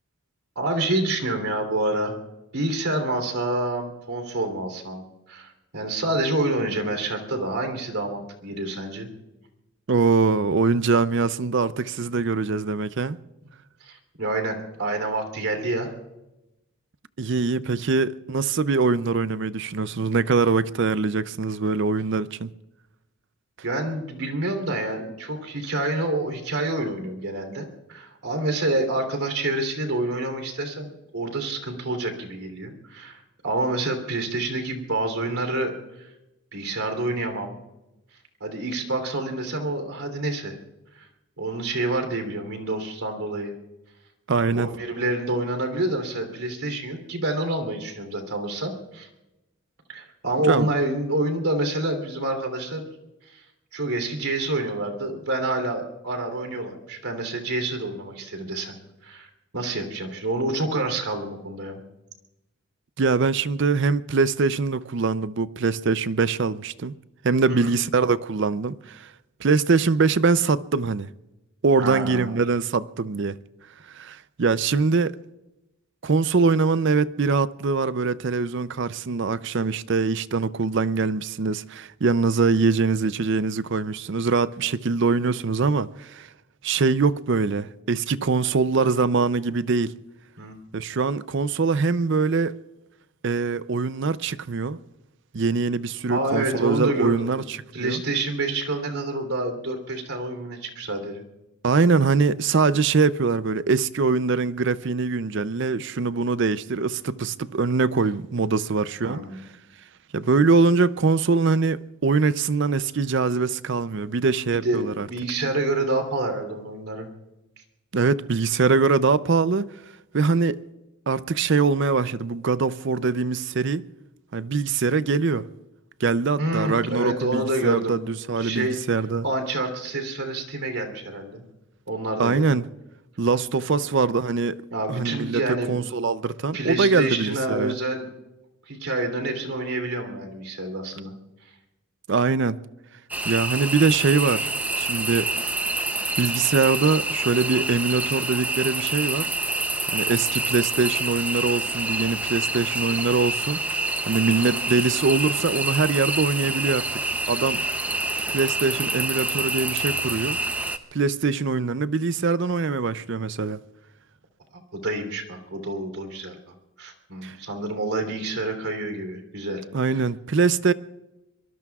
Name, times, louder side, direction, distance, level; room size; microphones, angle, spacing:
voice 1, 0.5-2.1 2.5-9.1 13.8-15.9 23.6-35.7 36.5-37.6 38.4-40.6 41.0-41.1 41.4-43.5 44.5-49.1 49.9-52.8 53.3-53.4 53.7-58.8 59.0-59.3 59.5-61.8 67.5-67.8 71.8-72.4 90.4-90.6 96.1-97.4 97.7-101.2 109.0-109.4 114.5-117.1 126.4-128.0 128.4-128.8 129.2-131.4 131.9-132.5 133.7-133.8 134.7-135.7 136.5-138.1 138.7-141.1 154.2-154.8 164.7-166.4 166.8-169.6, right 2 dB, 90° right, 3.3 m, -28 dB
voice 2, 9.9-13.2 17.2-22.5 44.3-44.7 50.5-50.7 63.0-66.9 67.2-69.1 69.4-71.1 71.6-73.4 73.9-75.2 76.0-86.3 86.6-89.9 90.7-92.5 93.2-94.8 95.3-98.0 101.6-109.2 110.1-115.1 117.9-119.7 120.1-120.6 121.1-123.8 124.3-125.4 126.0-129.3 132.2-132.7 133.2-134.6 134.9-135.4 135.7-137.8 142.1-142.6 143.2-144.5 144.8-145.3 146.2-149.3 149.9-153.6 154.1-157.0 157.3-157.6 158.3-160.4 160.9-163.6 167.2-167.3 169.7-170.7, right 4 dB, 55° right, 0.5 m, -23 dB
sound 1, 143.1-160.8, right 2 dB, 5° right, 0.7 m, -27 dB
24.5 x 23.0 x 2.4 m
head